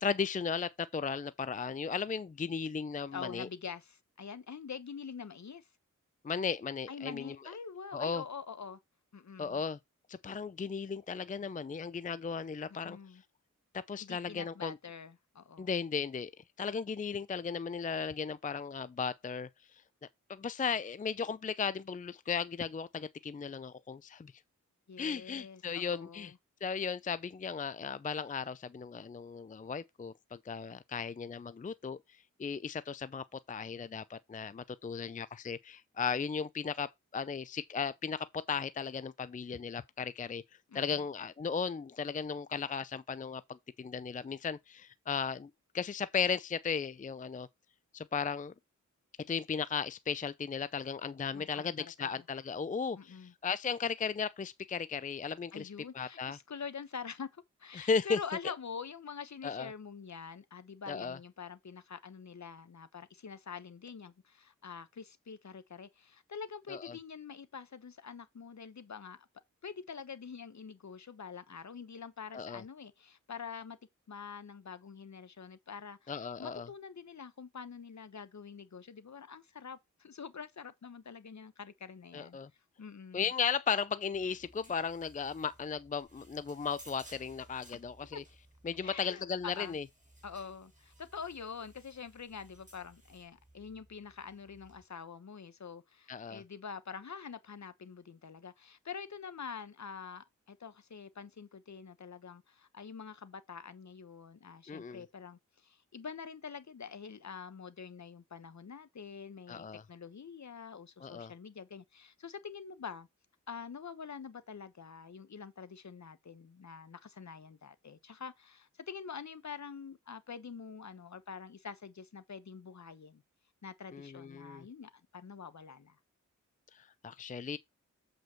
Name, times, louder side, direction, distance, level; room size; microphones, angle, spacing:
voice 1, 0.0-3.5 6.2-7.3 7.9-8.2 9.4-9.8 10.1-13.2 13.7-14.8 15.6-16.3 16.6-19.8 20.3-24.3 25.0-26.3 26.6-40.4 40.7-47.5 47.9-48.5 49.3-55.7 55.9-56.4 57.8-58.2 59.4-59.7 60.9-61.2 66.7-67.0 72.3-72.6 76.1-76.7 82.1-82.5 83.1-88.2 88.6-89.9 96.1-96.4 104.7-105.0 109.5-109.8 111.0-111.3 123.9-124.7 126.7-127.6, left 6 dB, 25° left, 0.4 m, -36 dB
voice 2, 3.1-5.7 6.9-8.8 9.1-9.6 12.7-13.2 14.0-15.7 24.9-26.4 40.7-41.0 51.3-52.1 53.0-53.3 55.5-69.3 69.6-73.8 74.1-76.1 76.4-82.4 82.8-83.3 87.7-87.8 88.1-88.2 88.8-89.8 90.2-113.1 113.5-123.2 123.6-126.0, left 6 dB, 60° left, 1.1 m, -46 dB
sound 1, 84.1-94.8, right 1 dB, 25° right, 4.2 m, -60 dB
7.8 x 5.1 x 4.3 m
cardioid pair, 60°, 32 cm